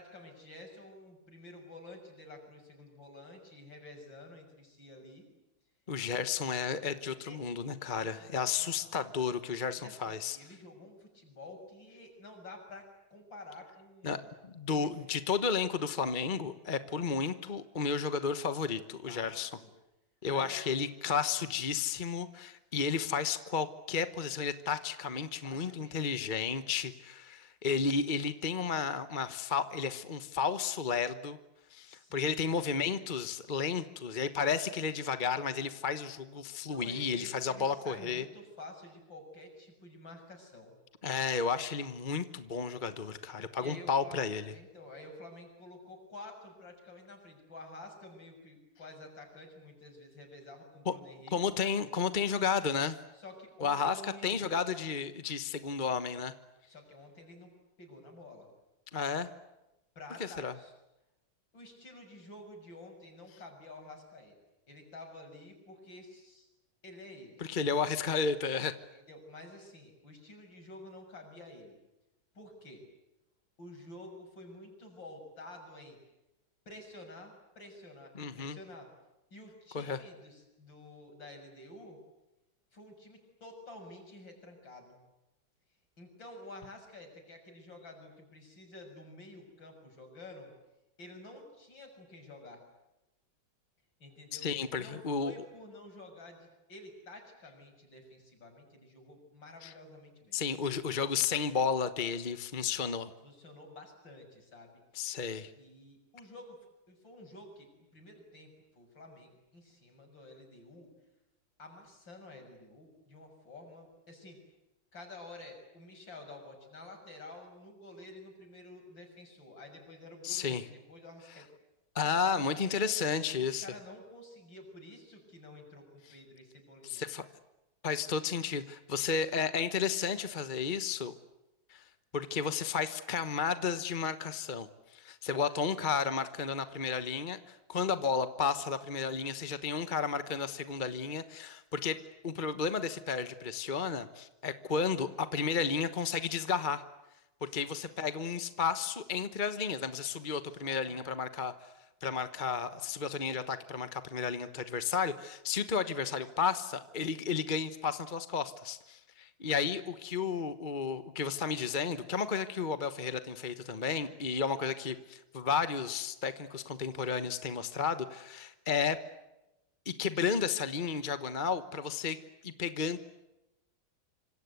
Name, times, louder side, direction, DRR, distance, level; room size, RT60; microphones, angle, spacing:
voice 1, 0.0-5.3 7.2-7.4 7.8-9.1 9.8-14.3 14.7-14.9 19.1-19.7 20.3-20.6 25.1-25.2 25.4-26.2 31.8-32.7 35.6-35.7 36.7-40.7 43.5-44.2 44.5-51.6 53.1-54.6 56.7-57.5 57.8-58.5 60.0-60.7 61.5-64.3 64.7-66.5 66.8-67.4 68.9-71.8 72.3-72.8 73.6-76.0 76.7-78.9 79.3-82.0 82.7-85.0 86.0-90.5 91.0-92.6 94.0-94.5 94.8-100.4 103.2-104.8 105.6-106.6 106.9-108.5 108.8-110.9 111.6-114.4 114.9-121.5 122.0-122.9 123.4-127.1 147.5-147.8 150.4-151.2 163.7-164.1 166.9-167.2, left 2 dB, 65° left, 4 dB, 7.4 m, -50 dB
voice 2, 5.9-10.4 14.0-14.2 14.4-19.5 20.2-31.4 31.7-38.2 41.0-44.4 50.9-51.0 51.3-53.0 53.6-56.3 58.9-59.3 60.2-60.5 67.4-68.7 78.2-78.6 79.7-80.0 94.3-95.3 99.6-99.7 100.3-103.1 104.9-105.5 120.2-120.6 121.9-123.7 126.8-127.2 127.8-131.1 131.7-131.8 132.1-142.0 142.2-146.8 147.4-151.5 152.0-169.0 169.9-172.2 172.4-173.0, left 6 dB, 30° left, 11 dB, 1.0 m, -32 dB
26.5 x 26.0 x 8.2 m, 0.95 s
omnidirectional pair, 2.3 m